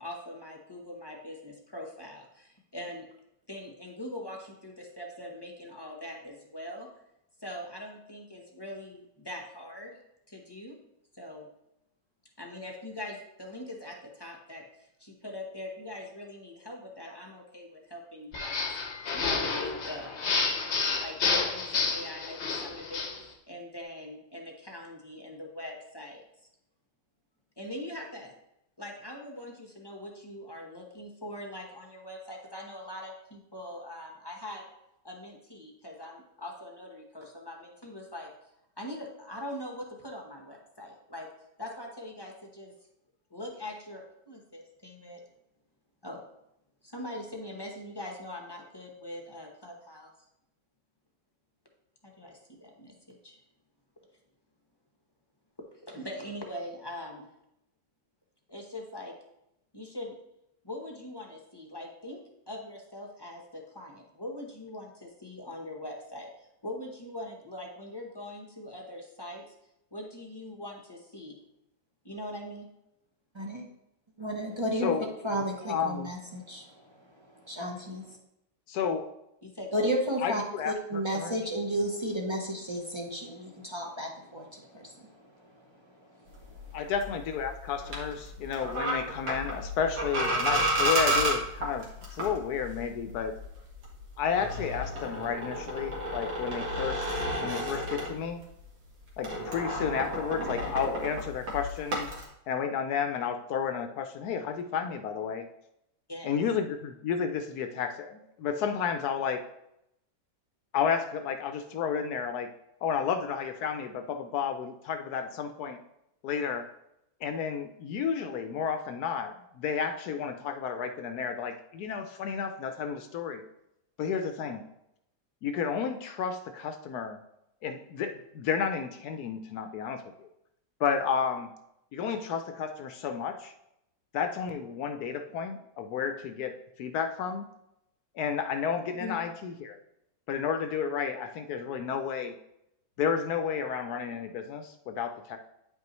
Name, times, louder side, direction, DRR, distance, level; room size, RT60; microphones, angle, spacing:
voice 1, 0.0-3.1 3.5-6.9 7.4-10.0 10.3-10.8 11.1-11.5 12.4-18.7 19.1-20.5 21.0-26.2 27.6-28.3 28.8-34.6 35.0-38.3 38.8-41.3 41.6-42.7 43.3-45.2 46.0-46.2 46.8-50.1 52.0-53.4 55.8-57.3 58.5-59.1 59.7-60.2 60.6-62.2 62.5-66.3 66.6-69.5 69.9-71.4 72.0-72.7 79.4-79.8 106.1-106.4 139.0-139.2, left 1 dB, 20° left, 0 dB, 0.7 m, -42 dB
sound 1, 18.3-23.2, left 4 dB, 50° left, 0.9 m, -30 dB
voice 2, 73.3-73.6 74.2-74.9 75.2-76.6 77.5-78.1 79.7-85.1, equal, 30° right, 0 dB, 0.5 m, -32 dB
voice 3, 74.8-75.1 75.6-76.1 78.7-79.1 80.2-81.3 86.7-93.4 94.2-97.0 97.4-98.4 99.2-102.1 102.5-105.5 106.2-109.5 110.7-112.5 112.8-115.8 116.2-116.7 117.2-123.4 124.0-124.7 125.4-127.2 127.6-130.3 130.8-131.5 131.9-133.5 134.1-137.5 138.1-139.8 140.3-142.4 143.0-145.4, left 7 dB, 70° left, 8 dB, 1.0 m, -32 dB
sound 2, 86.3-98.7 98.9-102.2, right 1 dB, 70° right, 2.2 m, -32 dB
9.5 x 5.5 x 3.1 m, 0.82 s
omnidirectional pair, 1.8 m